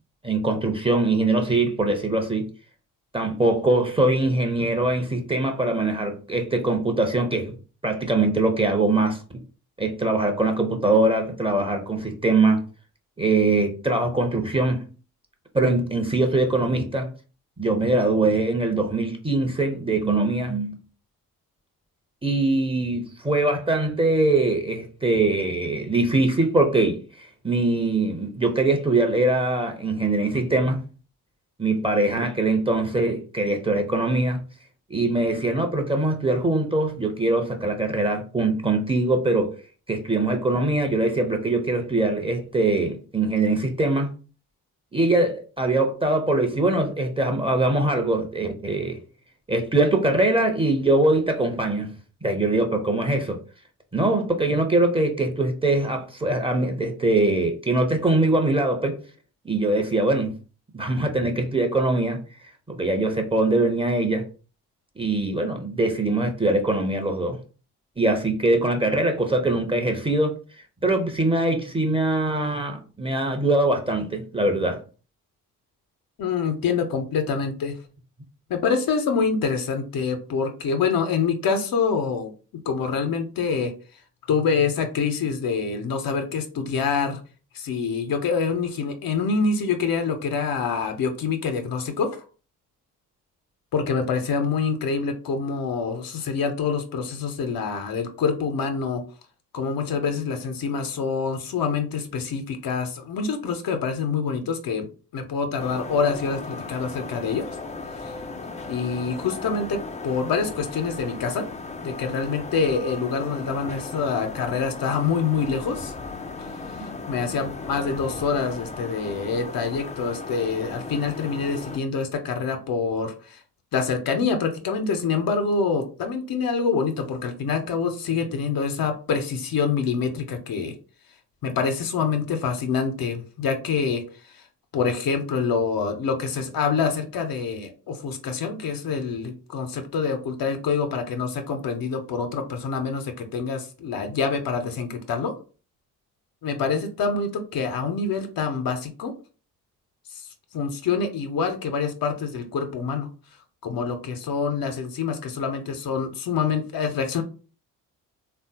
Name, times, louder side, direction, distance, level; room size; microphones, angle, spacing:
voice 1, 0.2-2.5 3.1-7.5 7.8-9.2 9.8-12.6 13.2-14.9 15.5-17.1 17.6-20.8 22.2-30.8 31.6-34.4 34.9-39.5 39.9-44.1 44.9-49.0 49.5-51.9 52.2-53.4 53.9-59.0 59.4-60.4 60.7-62.2 62.7-64.3 65.0-67.4 68.0-70.4 70.8-74.8, right 2 dB, 10° right, 0.8 m, -22 dB
voice 2, 76.2-77.8 78.5-82.3 82.7-83.7 84.3-87.2 87.5-92.1 93.7-99.0 99.5-104.9 105.1-107.4 108.0-108.1 108.7-111.4 111.8-115.9 116.8-123.4 123.7-130.7 131.4-134.0 134.7-145.3 146.4-149.1 150.1-150.2 150.5-153.1 153.6-157.2, left 5 dB, 50° left, 0.7 m, -26 dB
sound 1, 105.6-121.8, left 3 dB, 15° left, 0.5 m, -36 dB
3.5 x 2.2 x 2.8 m
hypercardioid pair, 40°, 45 cm